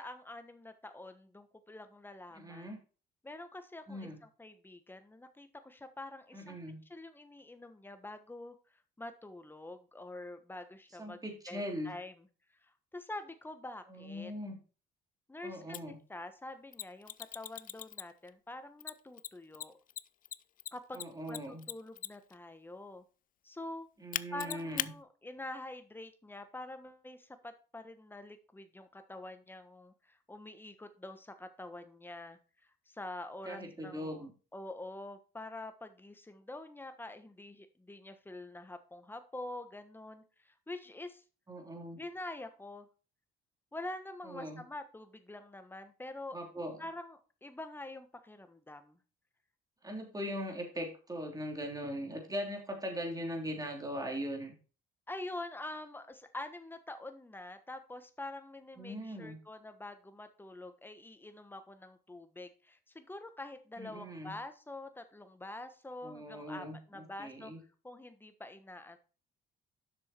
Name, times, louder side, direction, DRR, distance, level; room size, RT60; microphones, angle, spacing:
voice 1, 0.0-2.7 3.2-6.6 6.9-8.6 9.0-11.2 11.5-12.3 12.6-14.3 15.3-15.8 16.1-19.8 20.7-23.0 23.4-23.9 24.3-34.3 34.5-41.2 41.9-42.9 43.7-46.4 46.8-49.0 55.1-67.5 67.8-69.0, left 2 dB, 10° left, 9 dB, 1.2 m, -46 dB
voice 2, 2.3-2.8 3.9-4.2 6.3-6.8 11.0-11.9 13.9-14.6 15.4-16.0 20.9-21.6 24.0-24.9 33.5-34.3 41.5-42.0 44.2-44.6 46.3-46.8 49.8-54.5 58.8-59.4 63.8-64.3 66.0-67.6, equal, 20° right, 2 dB, 3.0 m, -40 dB
Mechanisms, 15.7-15.8 16.7-18.3 18.8-22.3 24.1-24.9, left 11 dB, 45° left, 0.4 m, -39 dB
7.7 x 6.2 x 4.4 m, 0.37 s
cardioid pair, 85°, 20 cm